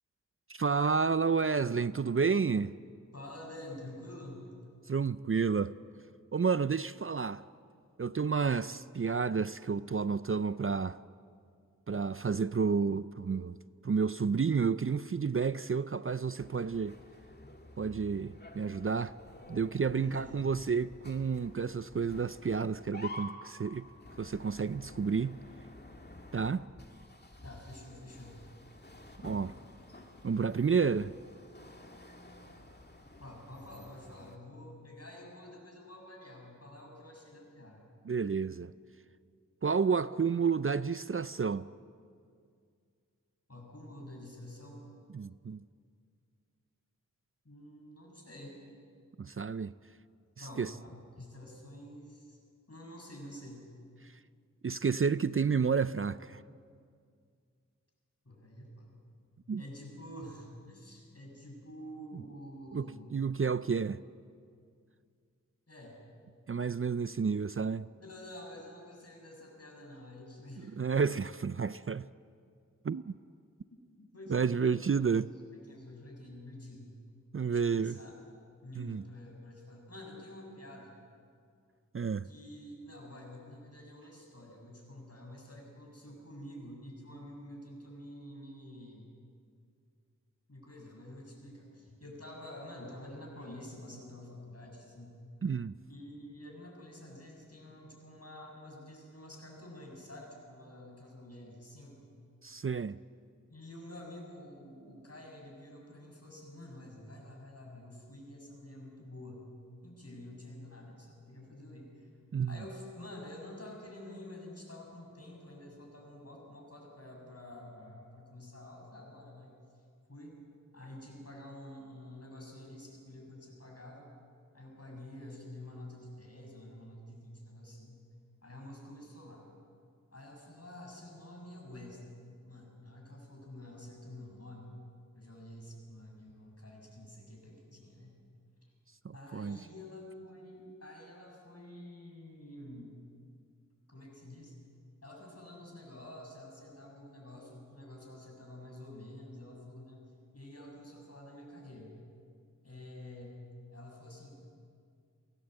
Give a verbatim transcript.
Fala Wesley, tudo bem? Fala, Dani, tranquilo? Tranquila. Ô mano, deixa eu te falar. Eu tenho umas piadas que eu tô anotando pra, pra fazer pro, pro, pro meu sobrinho. Eu queria um feedback seu, capaz você pode, pode me ajudar. Daí eu queria brincar com você com, com essas coisas das piadas, quero ver como que você, que você consegue descobrir, tá? Tá, fechou, fechou. Ó, vamos pra primeira? Ah, pode falar, pode falar. Eu vou pegar e eu vou, depois eu vou avaliar, vou falar o que eu achei da piada. Beleza. Qual o acúmulo da distração? O acúmulo da distração? Uhum. Hum, não sei. Não sabe? Esque- Calma, distrações. Não, não sei, não sei. Esquecer que tem memória fraca. Pô, aí é foda. É tipo. É tipo O que, o. e o que é o que é? É. É mais ou menos nesse nível, sabe? Não, não, mas eu não gostei dessa piada, não. É tipo. É, essa é fraca. Não é Foi, foi divertida? fraquinho, foi fraquinho, foi fraquinho, é divertido. Deixa eu Veio. pensar nenhuma Hum. pra, pra te falar. Mano, eu tenho uma piada É. que. Não, vai, vou- na verdade é uma história, eu vou te contar. É uma história que aconteceu comigo e que um amigo meu tentou me, me, me coisar, mas eu vou te explicar. Eu tava, mano, tava ali na Paulista, passando pela faculdade, assim, Hum. e ali na Paulista às vezes tem um, tipo, uma, umas brisas de umas cartomantes, sabe? Tipo, uma, aquelas mulheres assim. Sim. E o meu amigo, o, o Caio, ele virou pra mim e falou assim, mano, Wesley, vai lá, vai lá, velho, eu fui e essa mulher é muito boa. Mentira, ele não tinha ido nada, ele só queria fazer eu ir. Aí eu, Hum. f- mano, eu não tava querendo ir, mas a gente tava com tempo, ainda faltava um bo- uma cota pra, pra, pra, pra começar a aula. Eu falei, ah, bora, vai. Fui. Aí tinha que pagar um, um negocinho ali, você escolhia quanto você pagava. Aí eu paguei, acho que dei uma nota de dez ou era uma nota de vinte, um negocinho. Aí a moça começou lá. Aí ela falou: Ah, seu nome é Wesley. Mano, na hora que ela falou que ela acertou meu nome, eu já olhei assim pro meu amigo com cara de que não sei o que que ele tinha, né? Só pode. Aí ela foi. Aí ela foi. Como é que se diz? Ela foi falando os negócios, ela acertava outro negócio, outro negócio ela acertava mais ou menos, ela falou da... E aí ela começou a falar da minha carreira. É, ela falou assim.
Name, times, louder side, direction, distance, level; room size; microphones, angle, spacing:
voice 1, 0.5-2.8 4.9-5.7 6.3-7.4 8.0-11.0 11.9-13.6 13.8-17.0 17.8-19.1 19.5-23.9 24.2-25.4 26.3-26.7 29.2-29.5 30.2-31.1 38.1-38.7 39.6-41.7 45.1-45.6 49.2-49.7 50.4-50.7 54.6-56.4 59.5-59.6 62.1-62.2 62.7-64.0 66.5-67.9 70.6-72.1 72.8-73.2 74.3-75.3 77.3-78.0 78.8-79.0 81.9-82.3 95.4-95.8 102.4-103.0 112.3-112.6 139.0-139.6, right 5 dB, 45° right, 0.5 m, -30 dB
voice 2, 3.1-4.5 20.0-20.5 27.4-28.4 33.2-37.9 43.5-44.8 47.5-48.6 50.4-52.4 52.7-53.7 58.3-59.0 59.6-63.1 65.7-66.0 68.0-70.8 74.1-75.1 75.5-76.9 77.5-78.1 78.6-81.0 82.2-89.1 90.5-95.2 95.9-102.0 103.5-109.5 109.8-112.1 112.5-119.5 120.1-120.4 120.7-124.1 124.5-128.0 128.4-129.5 130.1-134.7 135.1-138.2 139.1-142.9 143.9-144.6 145.0-150.1 150.3-151.9 152.6-153.4 153.7-154.5, left 1 dB, 50° left, 6.9 m, -49 dB
sound 1, 16.4-34.4, left 2 dB, 30° left, 2.2 m, -51 dB
23.5 x 18.0 x 7.8 m
wide cardioid pair, 40°, 31 cm